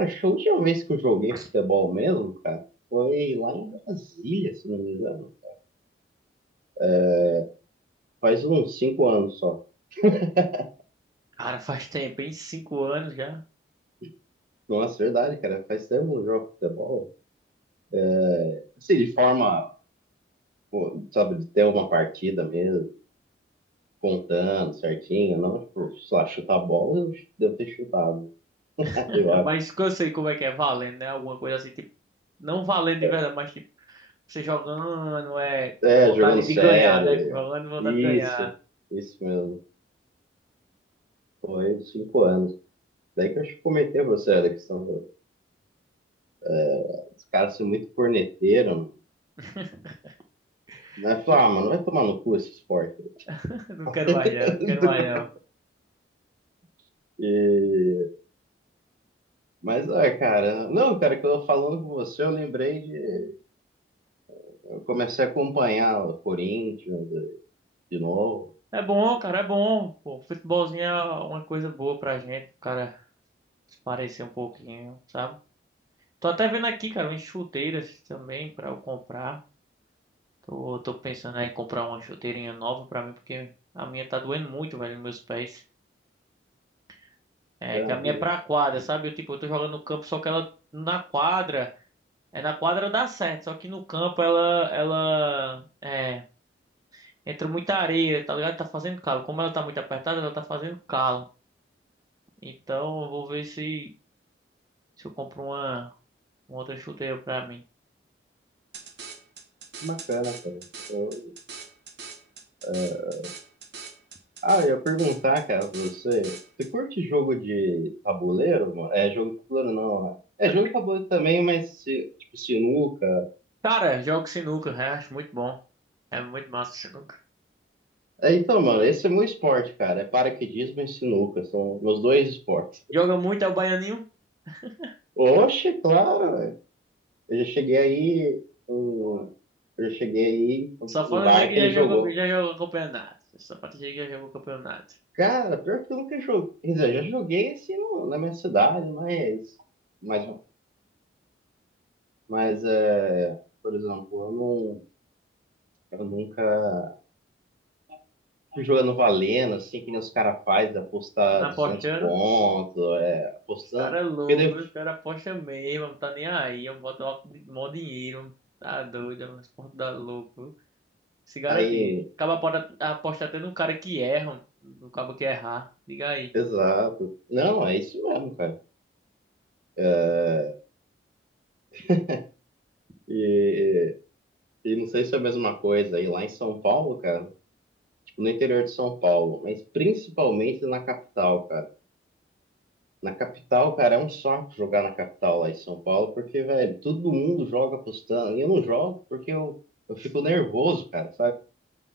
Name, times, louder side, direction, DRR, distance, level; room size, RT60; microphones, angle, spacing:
voice 1, 0.0-2.6 2.9-5.5 6.8-7.5 8.2-9.6 10.0-10.7 14.7-17.0 17.9-19.7 20.7-22.9 24.0-27.1 27.4-28.3 28.8-29.5 33.0-33.1 35.8-37.4 37.8-38.5 38.9-39.6 41.5-42.5 43.2-45.1 46.4-47.0 47.3-48.9 51.0-53.1 53.9-55.0 57.2-58.1 59.6-63.3 64.6-67.4 67.9-68.5 87.7-88.2 109.8-110.6 110.9-111.3 112.6-113.3 114.4-122.1 122.3-123.3 128.2-132.7 135.2-136.5 137.3-138.4 138.7-139.3 139.8-142.1 145.2-149.4 150.0-150.4 152.3-153.4 153.6-154.8 155.9-157.0 157.9-158.0 158.5-163.9 164.3-164.5 171.5-172.0 176.3-178.5 179.8-180.5 181.7-182.2 183.1-183.9 184.6-187.3 188.2-191.7 193.0-199.5 199.9-201.3, right 1 dB, 50° right, 8 dB, 0.9 m, -24 dB
voice 2, 11.4-13.4 28.8-31.7 32.4-33.5 33.9-38.5 49.4-50.1 50.7-51.1 53.3-55.2 68.7-70.2 70.4-72.9 73.9-75.3 76.2-79.4 80.5-83.5 83.7-85.6 87.6-90.4 90.7-91.7 92.3-96.2 96.9-101.2 102.4-103.9 105.2-105.9 106.5-107.6 123.6-125.6 126.1-127.2 132.9-134.0 134.5-134.9 140.9-143.1 143.4-144.8 161.3-162.1 163.8-168.3 168.6-170.5 171.4-174.4 174.6-176.3 200.0-200.1, right 2 dB, 20° right, 4 dB, 0.6 m, -28 dB
sound 1, 108.7-116.7, right 5 dB, 75° right, 1.4 m, -42 dB
6.6 x 3.8 x 5.6 m, 0.33 s
head